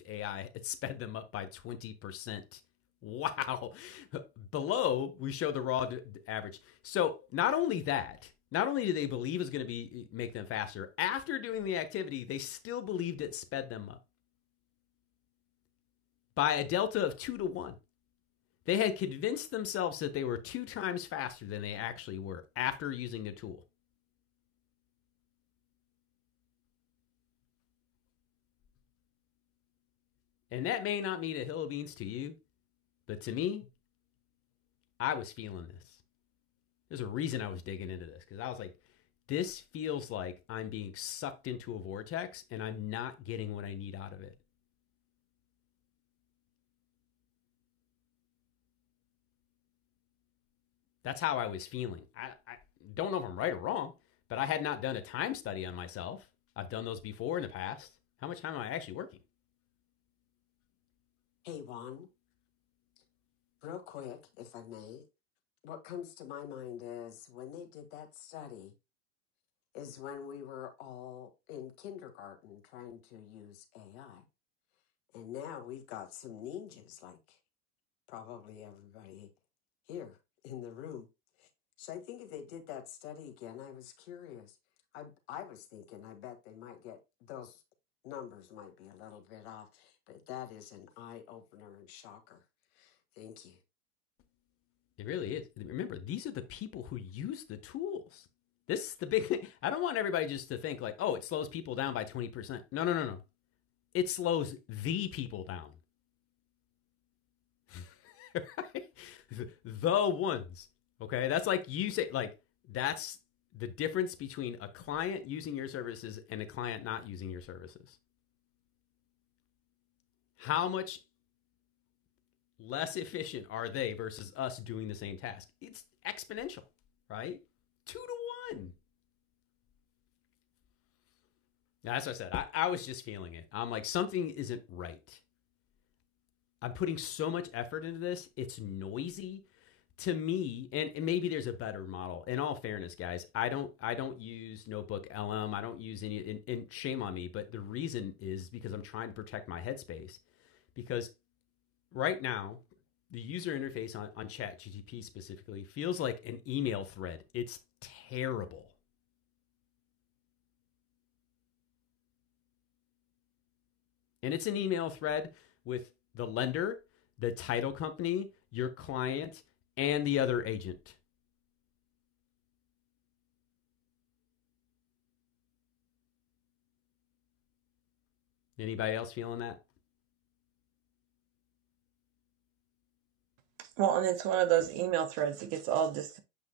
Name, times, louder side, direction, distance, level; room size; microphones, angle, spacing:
voice 1, 0.0-2.6 3.0-14.0 16.4-17.7 18.7-23.6 30.5-32.4 33.1-33.7 35.0-36.0 36.9-38.7 39.3-44.3 51.0-53.9 54.3-56.3 56.6-57.9 58.2-59.2 95.0-98.3 98.7-103.2 103.9-105.8 107.7-110.7 111.0-112.3 112.7-113.2 113.5-118.0 120.4-121.0 122.6-126.6 127.1-127.4 127.9-128.7 131.8-135.2 136.6-139.4 140.0-150.2 150.8-151.1 151.9-152.6 153.1-158.7 164.2-165.9 166.1-166.8 167.2-168.3 168.5-169.4 169.8-170.9 178.6-179.6, left 10 dB, 40° left, 1.2 m, -35 dB
voice 2, 61.4-62.1 63.0-63.1 63.6-65.1 65.6-68.7 69.7-74.2 75.1-77.4 78.1-79.3 79.9-80.2 80.4-81.1 81.4-81.5 81.8-84.6 84.9-87.6 88.0-92.4 92.7-93.6, left 10 dB, 65° left, 1.9 m, -46 dB
voice 3, 183.8-186.2, right 10 dB, 55° right, 1.5 m, -29 dB
8.4 x 5.2 x 2.2 m
hypercardioid pair, 90°, 34 cm